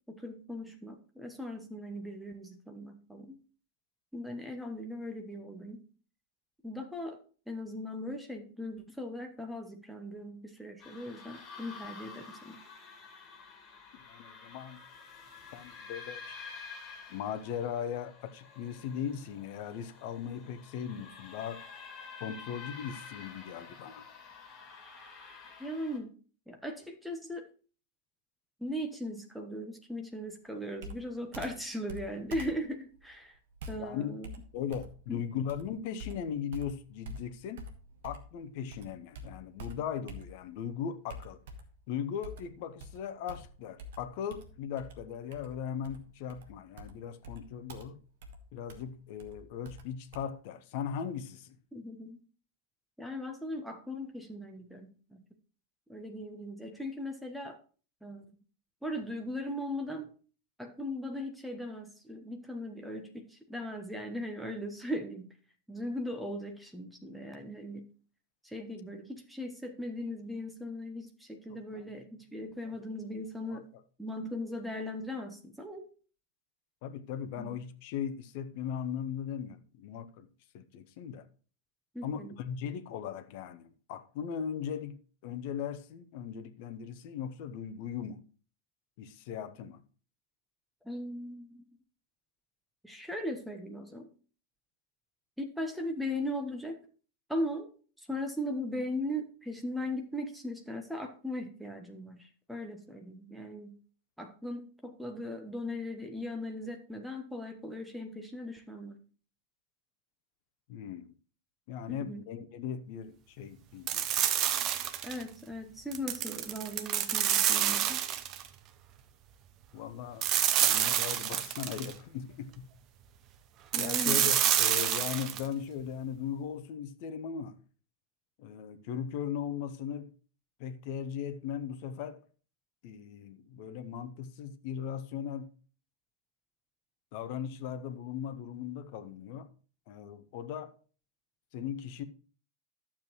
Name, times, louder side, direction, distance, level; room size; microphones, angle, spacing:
voice 1, 0.1-3.4 4.1-5.8 6.6-7.2 7.5-12.6 25.6-26.1 26.5-27.5 28.6-33.4 33.7-34.3 35.1-35.2 51.7-52.2 53.0-55.2 55.9-57.6 58.0-58.2 58.8-60.1 60.6-65.3 65.7-67.9 68.4-73.7 74.0-75.9 77.4-77.5 81.9-82.4 90.8-91.6 92.8-94.1 95.4-96.8 97.3-97.7 98.0-103.8 104.2-109.0 111.9-112.2 115.0-118.0 123.7-124.3, left 1 dB, ahead, 1.1 m, -38 dB
sound 1, 10.8-26.0, left 5 dB, 30° left, 2.3 m, -49 dB
voice 2, 13.9-14.8 15.5-16.4 17.1-21.6 22.2-24.0 33.8-34.1 34.5-37.6 38.0-41.4 41.9-48.0 48.5-51.6 71.5-71.8 72.3-72.5 73.5-73.6 76.8-80.3 80.5-81.2 82.0-85.0 85.2-88.2 89.0-89.8 110.7-111.1 111.7-114.3 119.7-120.3 120.6-122.7 123.8-127.6 128.4-130.1 130.6-132.2 132.8-135.5 137.1-139.5 139.9-140.7 141.5-142.0, left 8 dB, 50° left, 0.9 m, -38 dB
Computer keyboard, 30.8-38.4 38.7-40.6 41.1-41.8 42.2-50.2, equal, 55° right, 1.4 m, -47 dB
sound 2, 113.9-115.2 115.9-118.5 120.2-121.9 123.7-125.4, right 10 dB, 35° right, 0.8 m, -28 dB
12.0 x 7.3 x 3.1 m
figure-of-eight pair, 90°, 0 cm